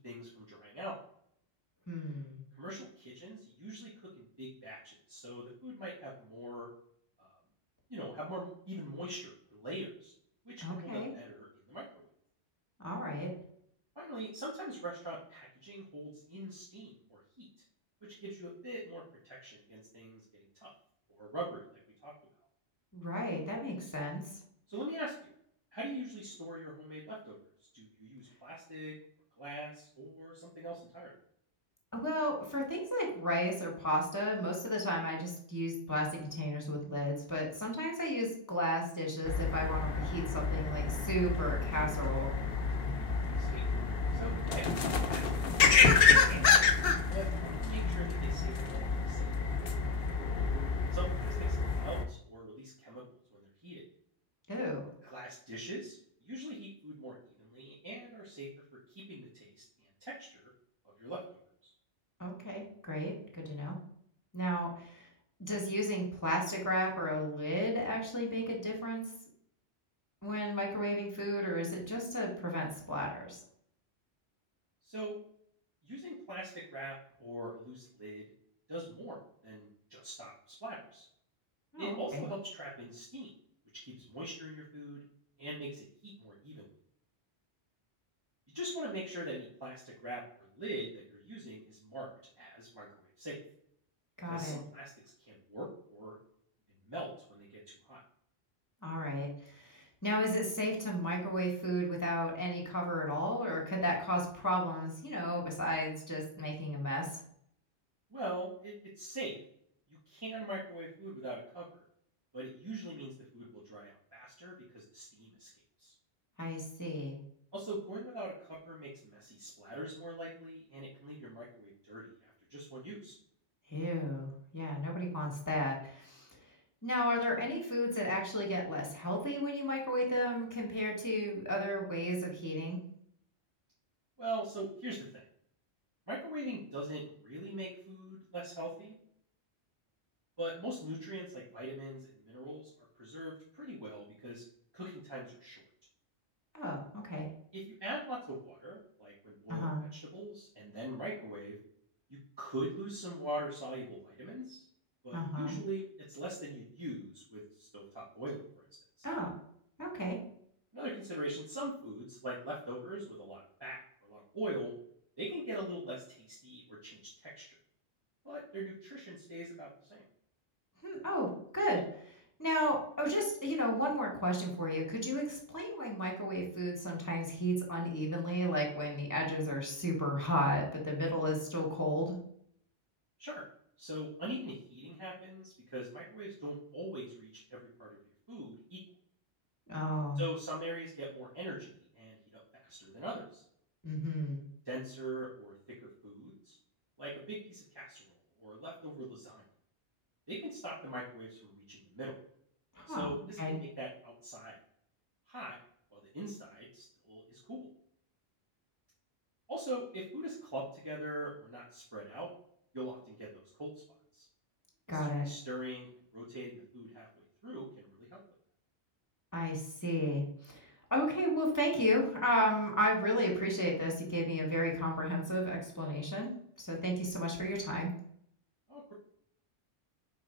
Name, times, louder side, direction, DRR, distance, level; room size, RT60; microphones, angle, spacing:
voice 1, 0.0-1.0 2.5-6.7 7.2-7.3 7.9-10.1 10.4-12.0 13.9-17.5 18.2-20.7 21.2-21.6 22.0-22.1 24.7-25.3 25.7-27.4 27.7-28.9 29.4-31.1 43.4-43.6 44.1-45.3 45.7-46.5 47.1-49.3 50.9-53.0 53.3-53.8 55.0-59.6 60.0-60.5 61.0-61.4 74.8-75.2 75.8-78.2 78.7-79.2 79.4-81.0 81.8-83.3 83.9-85.0 85.4-86.7 88.5-93.4 94.2-94.9 95.3-96.2 96.8-97.6 97.9-98.0 108.1-109.4 110.1-111.8 112.3-115.5 115.8-115.9 117.5-123.2 134.2-135.2 136.1-138.9 140.4-142.7 143.0-144.4 144.7-145.6 147.5-151.5 152.1-154.6 155.0-158.6 159.0-159.1 160.7-164.7 165.2-167.4 168.2-170.0 183.2-183.4 183.8-188.0 188.3-188.8 190.1-193.4 194.6-195.6 196.0-196.6 197.0-198.0 198.4-199.4 200.3-202.1 202.9-204.6 205.3-205.6 205.9-207.7 209.5-212.3 212.7-213.7 214.1-214.2 214.9-217.1 217.4-218.2 228.7-228.9, right 1 dB, 20° right, -6 dB, 1.4 m, -43 dB
voice 2, 1.9-2.4 10.6-11.1 12.8-13.3 22.9-24.2 31.9-42.3 54.5-54.9 62.2-63.8 64.3-65.1 65.4-69.0 70.2-73.4 81.7-82.3 94.2-94.6 98.8-107.1 116.4-117.2 123.7-126.3 126.8-132.8 146.5-147.3 149.5-149.8 155.1-155.6 159.0-159.3 159.8-160.2 170.8-172.1 172.4-182.2 189.7-190.2 193.8-194.4 202.8-203.1 203.4-203.5 214.9-215.3 219.3-226.3 226.6-227.9, equal, 15° left, 0 dB, 1.8 m, -34 dB
Bats Settling into Trees, 39.3-52.0, left 5 dB, 60° left, 0.9 m, -29 dB
4.7 x 4.0 x 5.2 m, 0.64 s
omnidirectional pair, 1.2 m